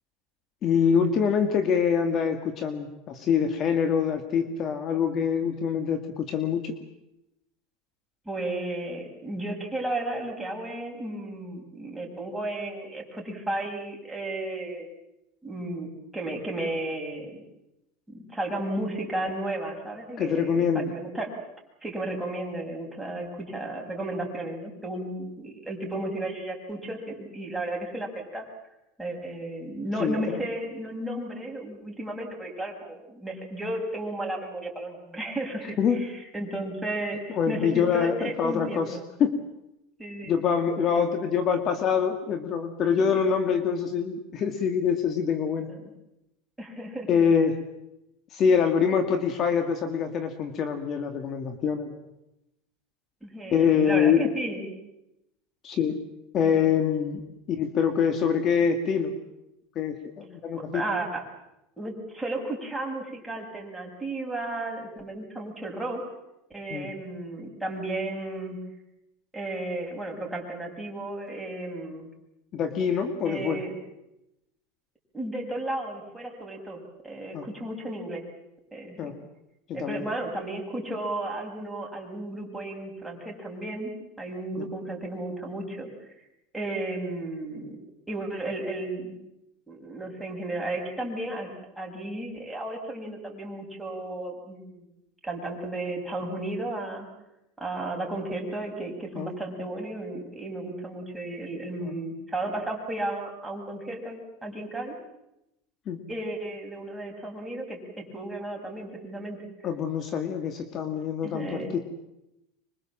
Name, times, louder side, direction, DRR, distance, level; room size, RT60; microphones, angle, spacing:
voice 1, 0.6-6.7 20.2-20.9 30.0-30.4 35.8-36.0 37.3-39.4 40.3-45.7 47.1-47.6 48.3-52.0 53.5-54.2 55.6-56.0 56.3-57.2 57.5-59.1 59.8-60.8 66.7-66.9 72.5-73.6 77.3-77.5 79.0-79.1 79.7-80.0 84.6-84.7 99.2-99.3 101.8-102.0 105.9-106.0 109.6-111.8, left 7 dB, 40° left, 8 dB, 2.2 m, -25 dB
voice 2, 8.2-14.9 15.4-17.4 18.1-21.3 21.8-28.4 29.0-39.0 40.0-40.4 45.7-45.9 46.6-47.1 53.2-54.7 56.4-56.5 60.5-61.2 61.8-66.0 66.5-68.6 69.3-72.1 73.2-73.7 75.1-78.2 78.7-79.1 79.7-85.9 86.5-87.7 88.1-89.1 89.7-94.9 95.2-97.1 97.6-104.9 106.1-109.4 111.2-111.7, right 1 dB, 5° right, 0 dB, 6.7 m, -34 dB
25.5 x 23.5 x 7.5 m, 0.89 s
supercardioid pair, 125°, 0 cm